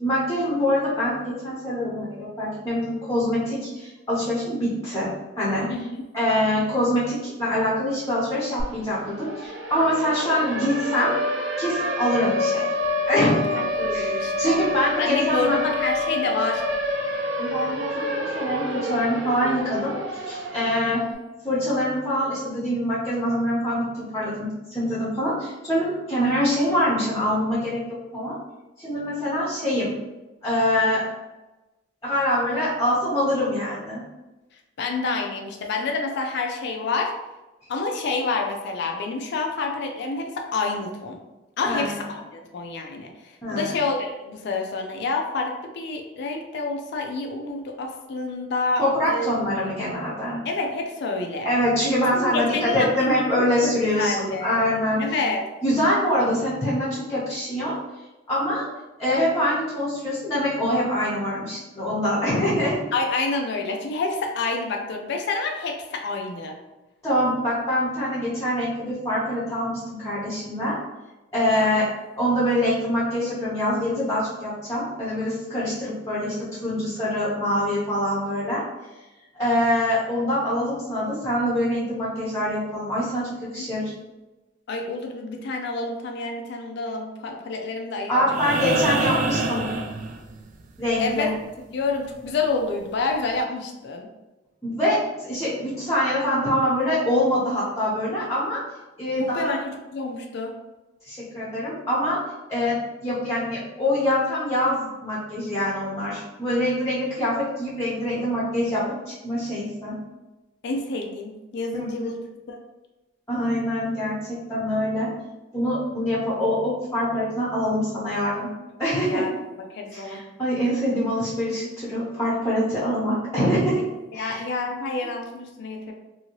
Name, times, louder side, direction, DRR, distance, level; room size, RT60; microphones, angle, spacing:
voice 1, 0.0-5.1 5.4-5.7 6.1-11.1 11.6-12.7 13.1-13.5 13.9-15.6 17.4-21.0 21.4-28.4 28.8-29.9 30.4-31.0 32.0-34.0 41.6-42.0 43.4-43.7 48.8-50.4 51.4-55.0 55.6-57.7 58.3-58.6 59.0-62.8 67.0-70.8 71.3-71.9 72.2-78.6 79.4-83.9 88.1-89.7 90.8-91.3 94.6-98.6 99.0-99.6 101.1-102.2 102.5-110.0 111.7-111.8 113.3-115.1 115.5-118.5 118.8-119.2 119.9-123.8 124.1-124.4, equal, 15° left, -8 dB, 0.7 m, -24 dB
voice 2, 5.7-6.0 13.5-14.6 15.0-16.6 20.6-21.0 21.5-21.6 34.8-37.1 37.7-41.2 41.6-49.3 49.6-49.7 50.4-51.5 52.1-54.6 55.0-55.4 62.9-66.6 71.6-71.8 83.5-83.6 84.7-88.5 91.0-91.3 91.7-94.1 99.2-100.5 110.6-112.2 112.5-112.6 119.0-119.3 119.7-120.2 124.1-125.9, left 3 dB, 65° left, 2 dB, 0.4 m, -28 dB
Siren, 8.6-8.7 9.0-21.0, left 2 dB, 85° right, 0.7 m, -28 dB
sound 1, 88.3-90.6 92.5-92.6, right 2 dB, 45° right, 0.3 m, -26 dB
2.7 x 2.7 x 2.9 m, 1.1 s
head